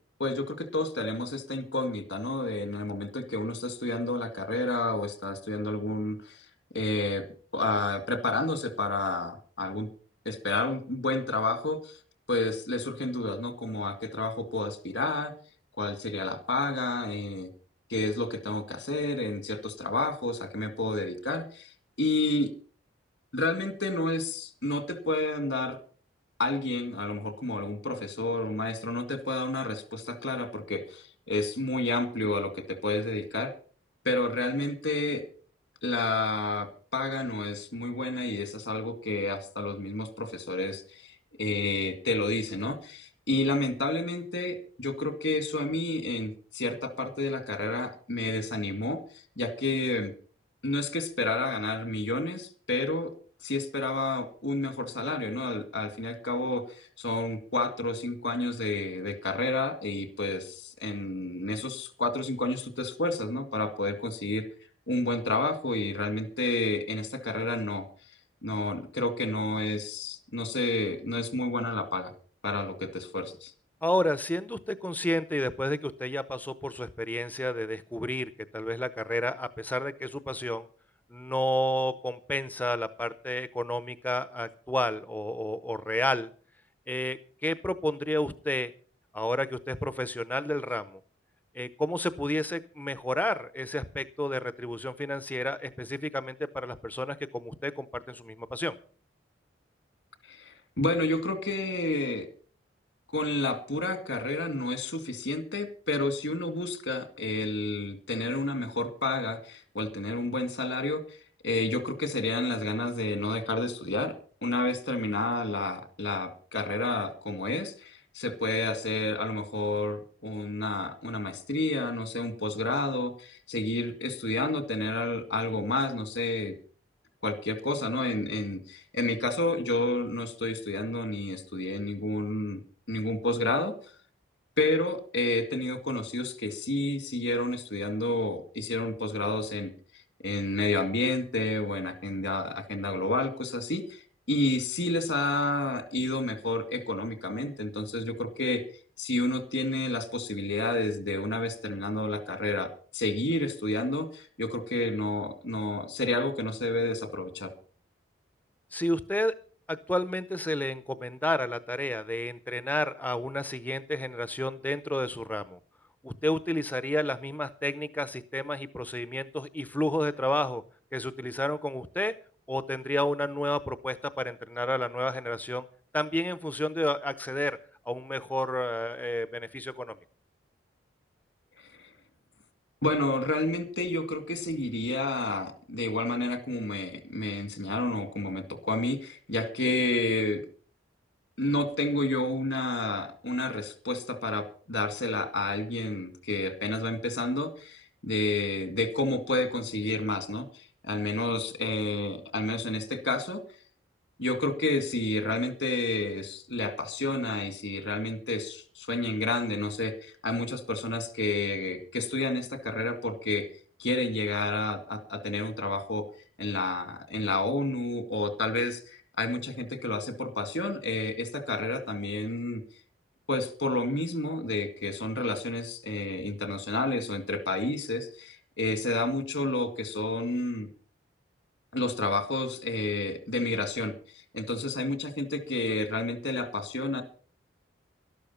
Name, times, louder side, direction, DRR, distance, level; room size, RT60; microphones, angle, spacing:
voice 1, 0.2-6.5 6.7-7.2 7.5-9.9 10.3-12.0 12.3-15.3 15.8-17.5 17.9-21.7 22.0-22.5 23.3-25.8 26.4-33.5 34.0-35.2 35.8-36.7 36.9-49.0 49.4-50.1 50.6-53.1 53.4-64.4 64.9-67.9 68.4-72.1 72.4-73.5 100.3-102.3 103.1-111.2 111.4-114.1 114.4-126.5 127.2-132.6 132.9-133.7 134.6-139.7 140.2-148.6 149.0-157.5 181.6-181.8 182.8-190.4 191.4-203.4 204.2-213.5 213.8-216.1 216.4-222.6 223.3-230.7 231.7-233.9 234.3-237.0, left 2 dB, 75° left, 10 dB, 2.2 m, -30 dB
voice 2, 73.8-80.7 81.1-86.3 86.9-88.7 89.1-91.0 91.5-98.7 158.7-159.3 159.7-165.6 166.0-170.6 170.9-172.1 172.5-175.7 175.9-177.6 177.9-180.0, left 1 dB, 10° left, 15 dB, 0.7 m, -31 dB
13.0 x 12.0 x 5.7 m, 0.42 s
head